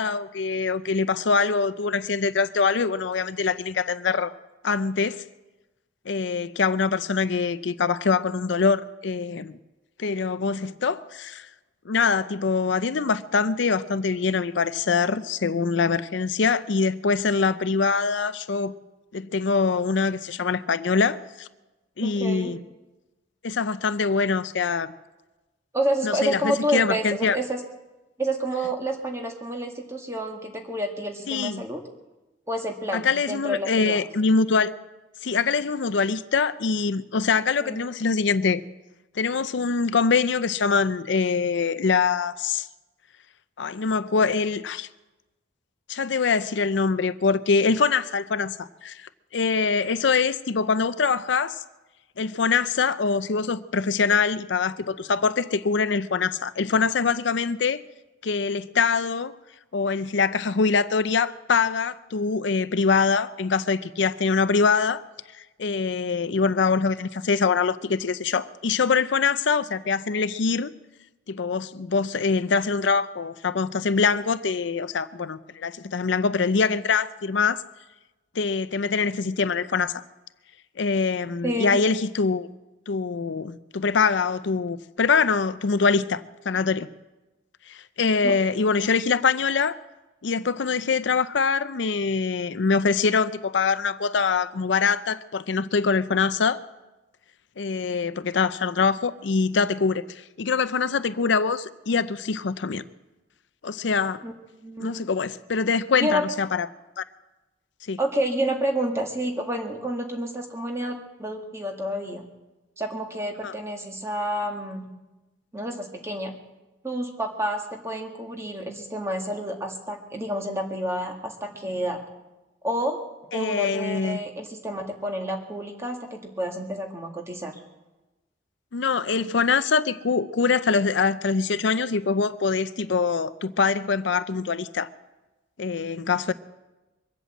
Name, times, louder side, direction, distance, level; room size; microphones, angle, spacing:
voice 1, 0.0-4.3 4.6-5.2 6.1-9.6 10.0-11.5 11.9-18.7 19.1-21.5 22.0-22.6 23.4-24.9 26.0-27.4 31.3-31.6 32.9-34.7 35.2-38.6 39.2-42.7 43.6-44.9 45.9-51.6 52.2-57.8 58.2-59.3 59.7-65.0 65.6-70.7 71.3-77.6 78.4-80.0 80.8-82.5 82.9-86.9 87.7-89.8 90.2-96.6 97.6-102.8 103.6-104.2 104.8-106.7 107.0-107.1 107.9-108.0 113.4-113.5 123.3-124.2 128.7-134.9 135.6-136.3, left 5 dB, 75° left, 0.5 m, -24 dB
voice 2, 22.0-22.5 25.7-27.6 28.2-31.8 32.5-34.0 37.6-37.8 81.4-81.8 88.2-88.3 88.8-88.9 104.2-104.3 104.6-105.1 106.0-106.2 108.0-112.2 112.8-114.9 115.5-116.3 116.8-122.0 122.6-123.0 123.3-127.5, equal, 15° right, 1.8 m, -29 dB
23.0 x 8.1 x 7.7 m
head